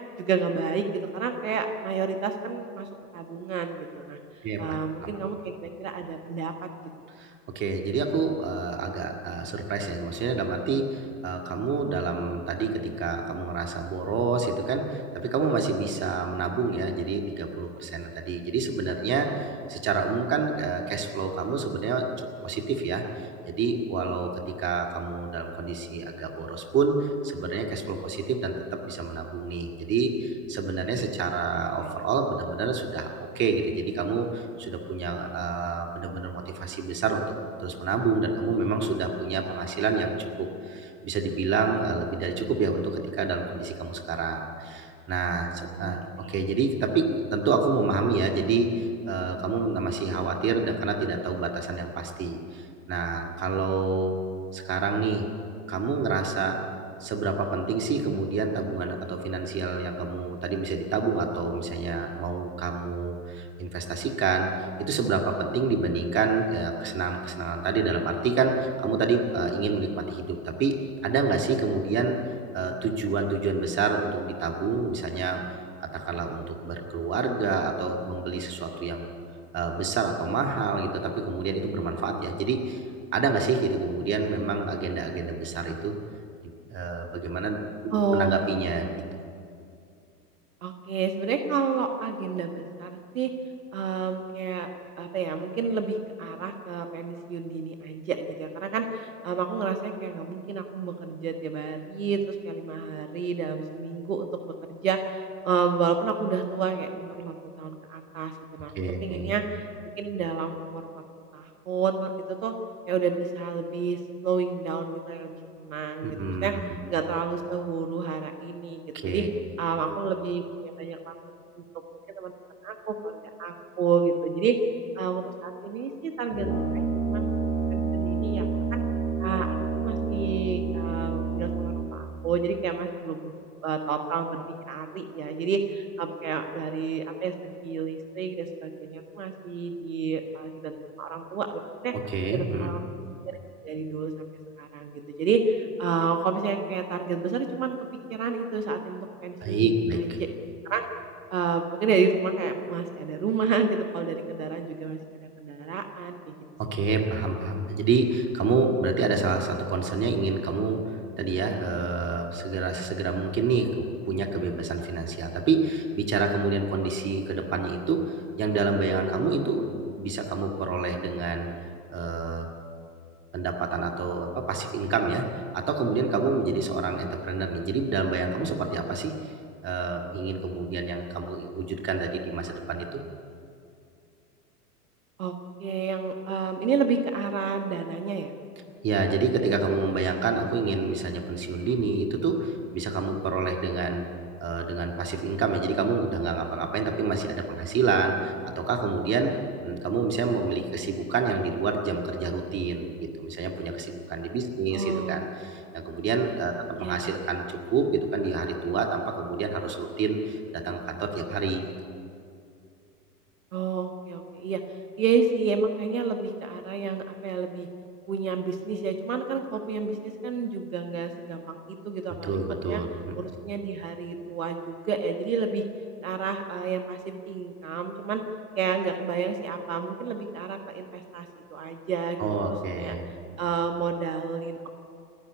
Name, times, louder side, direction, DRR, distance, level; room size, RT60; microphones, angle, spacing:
voice 1, 0.2-2.9 3.1-4.2 4.6-6.7 31.5-32.0 45.8-46.3 87.9-88.6 90.6-93.3 93.7-94.7 95.0-108.7 109.0-109.7 110.0-110.9 111.3-112.5 112.9-116.5 116.9-119.3 119.6-121.1 121.5-121.6 122.1-122.3 122.6-124.6 124.9-127.3 127.7-128.8 129.2-133.3 133.6-141.9 142.3-142.8 143.3-143.4 143.6-144.3 144.6-147.8 148.1-150.3 150.6-150.8 151.3-155.0 155.4-156.3 185.2-188.3 204.7-205.2 206.7-207.1 213.5-214.6 215.0-217.7 218.1-222.8 223.2-225.6 226.0-228.2 228.6-232.9 233.4-234.7, right 5 dB, 60° right, 6 dB, 1.5 m, -30 dB
voice 2, 4.4-5.1 7.2-22.1 22.4-33.1 33.3-46.0 46.3-54.2 54.5-55.3 55.7-56.7 57.0-70.8 71.0-72.2 72.5-75.4 75.8-79.2 79.5-82.8 83.1-86.0 86.7-87.6 87.8-88.9 108.8-109.3 116.0-116.6 119.0-119.3 141.9-142.7 149.4-150.2 156.6-171.5 171.9-172.5 173.3-179.1 179.6-183.0 188.8-194.1 194.4-199.3 199.6-211.6 222.2-223.1 232.2-233.1, right 4 dB, 25° right, 4 dB, 2.0 m, -28 dB
Brass instrument, 126.3-132.1, right 5 dB, 15° left, 2.8 m, -28 dB
29.5 x 10.5 x 8.4 m, 2.5 s
figure-of-eight pair, 100°, 47 cm